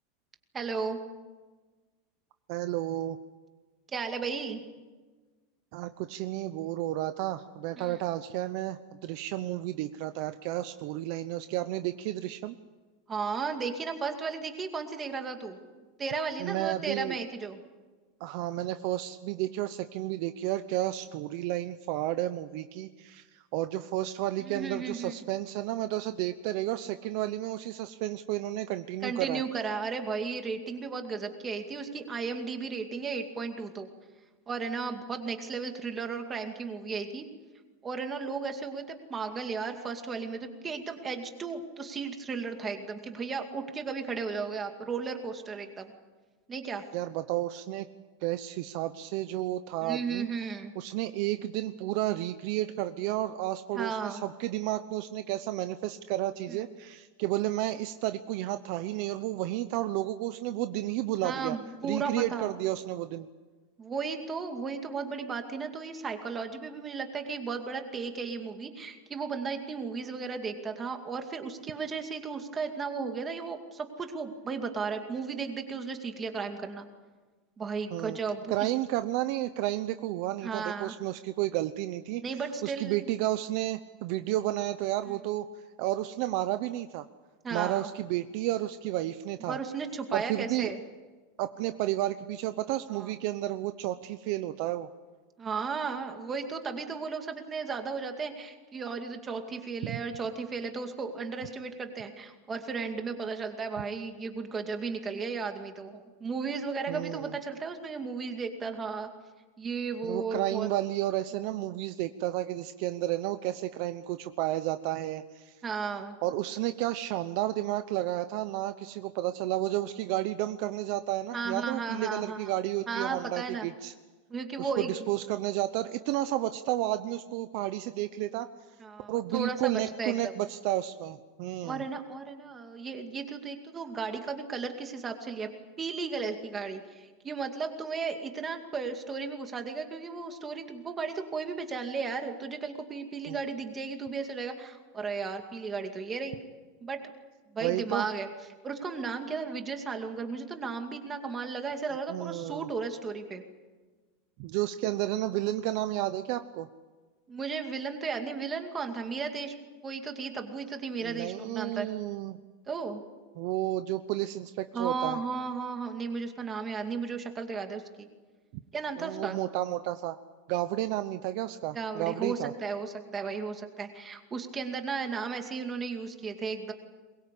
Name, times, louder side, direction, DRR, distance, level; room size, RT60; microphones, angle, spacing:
voice 1, 0.5-1.0 3.9-4.6 7.8-8.0 13.1-15.6 16.0-17.6 24.4-25.2 29.0-33.9 34.5-37.2 37.8-45.9 46.5-46.8 49.8-50.7 53.7-54.2 56.5-56.6 61.2-62.5 63.8-76.9 77.6-78.7 80.4-80.9 82.2-83.1 85.1-85.2 87.4-87.9 89.5-90.8 92.9-93.1 95.4-109.1 109.6-110.7 115.6-116.2 121.3-122.5 122.9-123.7 124.3-125.1 128.8-130.3 131.6-135.5 135.8-146.4 146.8-147.1 147.5-148.3 148.6-153.4 157.3-159.5 159.8-161.9 162.7-163.0 164.7-168.1 168.7-169.4 171.7-176.7, right 5 dB, 15° right, 5 dB, 2.3 m, -35 dB
voice 2, 2.5-3.2 5.7-12.5 16.4-17.2 18.2-29.4 46.9-47.9 48.2-50.3 50.7-61.6 61.8-63.3 77.9-78.2 78.5-82.2 82.6-85.5 85.8-87.0 87.5-89.6 90.1-90.7 91.4-94.9 99.8-100.0 106.9-107.3 110.0-115.5 116.2-123.9 124.6-128.5 129.1-131.8 143.3-143.4 147.6-148.0 152.1-152.7 154.4-156.7 161.0-162.4 163.4-165.2 169.0-170.2 170.5-172.5, right 15 dB, 50° right, 10 dB, 0.9 m, -32 dB
23.0 x 21.5 x 8.4 m, 1.3 s
supercardioid pair, 165°, 0 cm